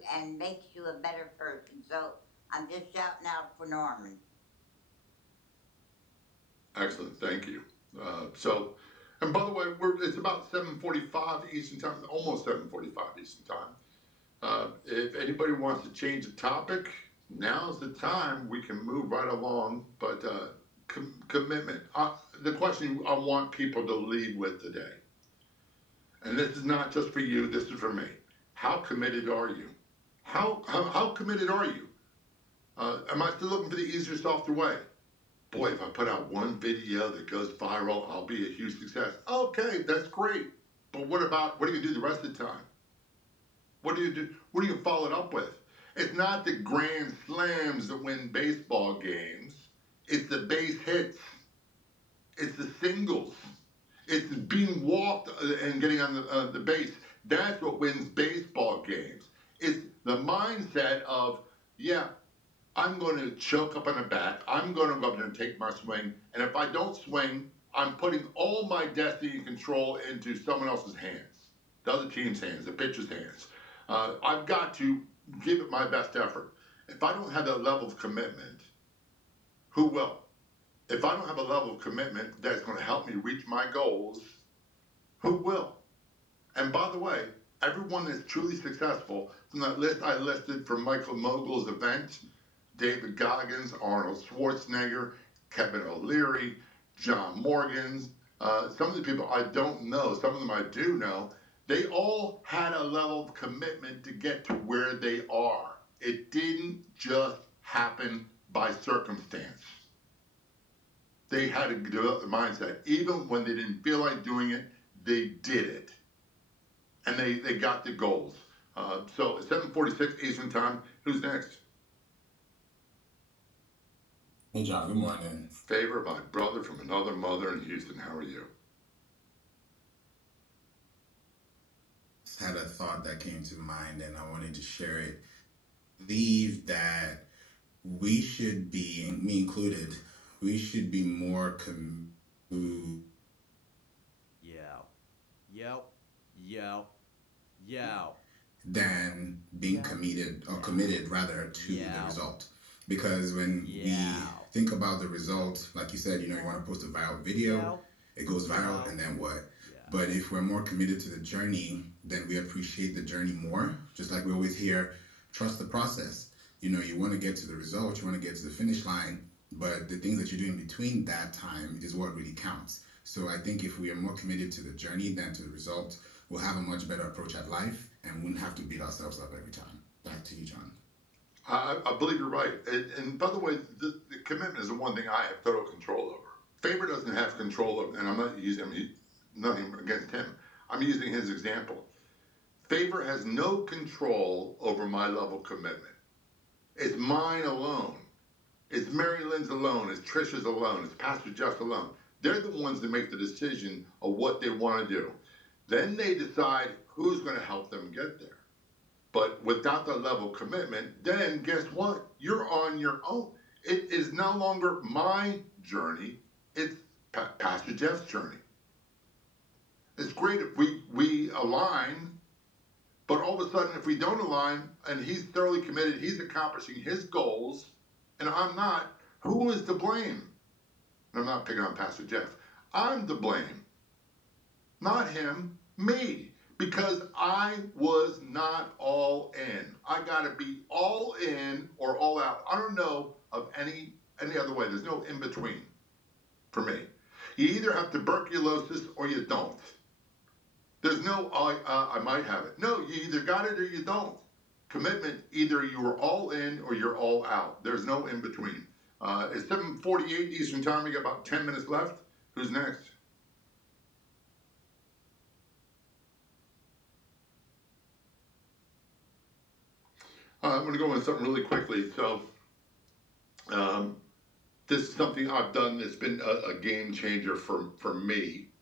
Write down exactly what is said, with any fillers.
and makes you a better person. So I'm just shouting out for Norman. Excellent, thank you. Uh, so, and by the way, we're, it's about seven forty-five Eastern Time, almost seven forty-five Eastern Time. Uh, if anybody wants to change the topic, now's the time. We can move right along, but uh, com commitment. Uh, the question I want people to leave with today, and this is not just for you, this is for me. How committed are you? How, how, how committed are you? Uh, am I still looking for the easier, softer way? Boy, if I put out one video that goes viral, I'll be a huge success. Okay, that's great. But what about, what do you do the rest of the time? What do you do? What do you follow it up with? It's not the grand slams that win baseball games. It's the base hits. It's the singles. It's being walked and getting on the, uh, the base. That's what wins baseball games. It's the mindset of, yeah, I'm going to choke up on the bat. I'm going to go up there and take my swing. And if I don't swing, I'm putting all my destiny and control into someone else's hands, the other team's hands, the pitcher's hands. Uh, I've got to give it my best effort. If I don't have that level of commitment, who will? If I don't have a level of commitment that's going to help me reach my goals, who will? And by the way, everyone that's truly successful, from that list I listed from Michael Mogul's event, David Goggins, Arnold Schwarzenegger, Kevin O'Leary, John Morgans, uh, some of the people I don't know, some of them I do know, they all had a level of commitment to get to where they are. It didn't just happen by circumstance. They had to develop the mindset. Even when they didn't feel like doing it, they did it. And they, they got the goals. Uh, so at seven forty-six Eastern Time, who's next? Hey, John, good morning. Favor, my brother from another mother in Houston. How are you? Just had a thought that came to mind, and I wanted to share it. Believe that we should be, me included, we should be more com- Yeah. Yep. Yep. Yeah. than being yeah. committed, or committed rather, to yeah. the result. Because when yeah. we think about the result, like you said, you know, you want to post a viral video, yeah. it goes viral, yeah. and then what? Yeah. But if we're more committed to the journey, then we appreciate the journey more. Just like we always hear, trust the process. You know, you want to get to the result, you want to get to the finish line, but the things that you do in between that time is what really counts. So I think if we are more committed to the journey than to the result, we'll have a much better approach at life and wouldn't have to beat ourselves up every time. Back to you, John. I, I believe you're right. And, and by the way, the, the commitment is the one thing I have total control over. Favor doesn't have control over, and I'm not using him, nothing against him. I'm using his example. Favor has no control over my level of commitment. It's mine alone. It's Mary Lynn's alone. It's Trisha's alone. It's Pastor Jeff's alone. They're the ones that make the decision of what they want to do. Then they decide who's going to help them get there. But without that level of commitment, then guess what? You're on your own. It is no longer my journey. It's pa- Pastor Jeff's journey. It's great if we, we align, but all of a sudden if we don't align and he's thoroughly committed, he's accomplishing his goals, and I'm not, who is to blame? And I'm not picking on Pastor Jeff. I'm to blame. Not him, me. Because I was not all in. I got to be all in or all out. I don't know of any any other way. There's no in between for me. You either have tuberculosis or you don't. There's no, I, uh, I might have it. No, you either got it or you don't. Commitment, either you are all in or you're all out. There's no in between. Uh, it's seven forty-eight Eastern Time. We got about ten minutes left. Who's next? Uh, I'm going to go into something really quickly. So um, this is something I've done that's been a, a game changer for, for me.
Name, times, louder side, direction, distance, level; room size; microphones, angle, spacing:
voice 1, 0.0-2.1 2.5-4.2, left 3 dB, 75° left, 0.8 m, -37 dB
voice 2, 6.7-7.6 7.9-13.7 14.4-20.5 20.9-25.0 26.2-28.1 28.6-29.7 30.2-31.9 32.8-34.8 35.5-40.5 40.9-42.6 43.8-49.7 50.1-51.4 52.4-53.5 54.1-59.2 59.6-61.4 61.8-62.1 62.7-67.4 67.7-71.2 71.8-76.5 76.9-78.5 79.7-80.2 80.9-84.3 85.2-85.7 86.5-87.3 87.6-92.2 92.7-95.2 95.5-96.7 97.0-98.1 98.4-101.3 101.7-107.4 107.6-108.2 108.5-109.8 111.3-114.6 115.0-116.0 117.0-118.4 118.8-121.6 125.7-128.5 181.4-186.4 186.6-188.9 189.3-191.8 192.7-195.9 196.8-198.0 198.7-201.9 202.2-205.4 205.7-208.3 209.1-213.3 213.6-216.1 216.5-216.8 217.1-218.4 220.0-222.1 223.1-227.7 228.2-228.9 229.2-230.3 231.1-233.6 234.8-235.5 235.8-236.3 236.6-243.9 244.2-245.6 246.5-246.9 247.1-249.7 250.8-254.1 254.7-258.6 259.0-261.9 262.4-262.8 270.0-272.3 273.4-274.0 274.7-278.4, equal, ahead, 1.3 m, -32 dB
voice 3, 124.5-125.6 132.3-135.4 136.0-137.5 137.8-142.0 142.5-143.0 148.6-157.8 158.2-169.2 169.5-179.8 180.0-180.7, right 1 dB, 25° right, 1.1 m, -34 dB
Male speech man speaking, 144.4-144.8 145.5-145.8 146.4-146.9 147.6-148.1 148.9-149.1 149.6-150.0 150.4-151.0 151.5-152.1 153.5-154.5 155.1-155.6 156.2-156.6 157.3-157.8 158.3-158.9 159.6-160.2, left 6 dB, 55° left, 0.4 m, -41 dB
4.9 x 3.5 x 2.8 m
head